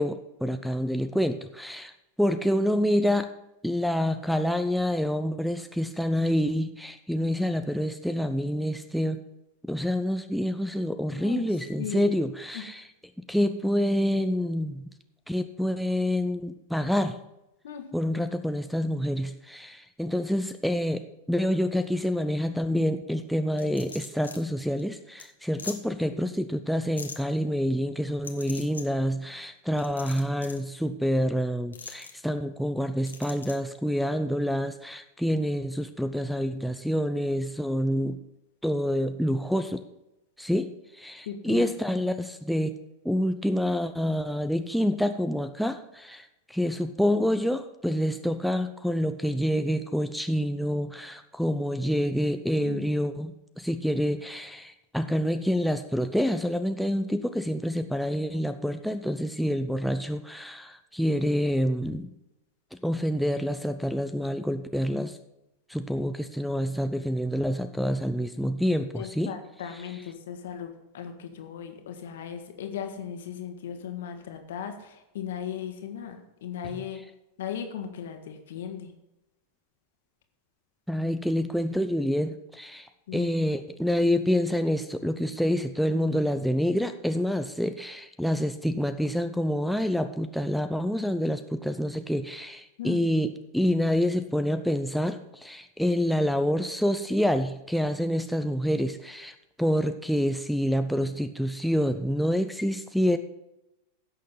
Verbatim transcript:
por acá donde le cuento, porque uno mira la calaña de hombres que están ahí y uno dice, ala, pero este gamín, este, o sea, unos viejos Ay, horribles, en sí. serio, ¿qué pueden, qué pueden pagar por un rato con estas mujeres? Entonces, eh, veo yo que aquí se maneja también el tema de estratos sociales, ¿cierto? Porque hay prostitutas en Cali, Medellín, que son muy lindas, trabajan súper, eh, están con guardaespaldas cuidándolas, tienen sus propias habitaciones, son todo de- lujoso, ¿sí? Y Ujú. están las de última, ah, de quinta, como acá que supongo yo, pues les toca con lo que llegue cochino, como llegue ebrio, si quiere, acá no hay quien las proteja, solamente hay un tipo que siempre se para ahí en la puerta, entonces si el borracho quiere mm, ofenderlas, tratarlas mal, golpearlas, supongo que este no va a estar defendiéndolas a todas al mismo tiempo, ¿sí? Exactamente, eso es a lo, a lo que yo voy. O sea, es, ellas en ese sentido son maltratadas y nadie dice nada. Y nadie, nadie como que las defiende. Ay, ¿qué le cuento, Juliet? Sí. Eh, nadie piensa en esto. Lo que usted dice, todo el mundo las denigra. Es más, eh, las estigmatizan como, ay, la puta, la vamos a donde las putas, no sé qué. Mm. Y, y nadie se pone a pensar en la labor social que hacen estas mujeres. Porque si la prostitución no existiera,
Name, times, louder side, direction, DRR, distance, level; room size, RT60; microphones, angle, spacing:
voice 1, 0.0-1.9 2.2-3.3 3.6-9.2 9.7-12.9 13.3-14.9 15.3-17.2 17.9-38.2 38.6-39.8 40.4-42.7 43.0-62.1 62.7-65.2 65.7-69.3 69.7-70.1 76.6-76.8 80.9-103.2, equal, ahead, 7 dB, 0.5 m, -27 dB
voice 2, 11.1-11.4 11.8-12.1 12.5-12.6 17.6-17.9 26.1-26.3 41.2-41.7 52.6-52.8 69.0-77.0 77.4-78.9 83.1-83.3 92.8-93.0, left 8 dB, 60° left, 6 dB, 1.6 m, -37 dB
sound 1, 23.6-24.4 24.8-24.9 25.2-25.3 25.6-25.8 27.0-27.2 28.2-28.8 29.8-30.6 31.7-32.1 33.1-33.6, left 5 dB, 75° left, 1.2 m, -40 dB
16.0 x 6.6 x 3.9 m, 0.93 s
figure-of-eight pair, 90°, 0 cm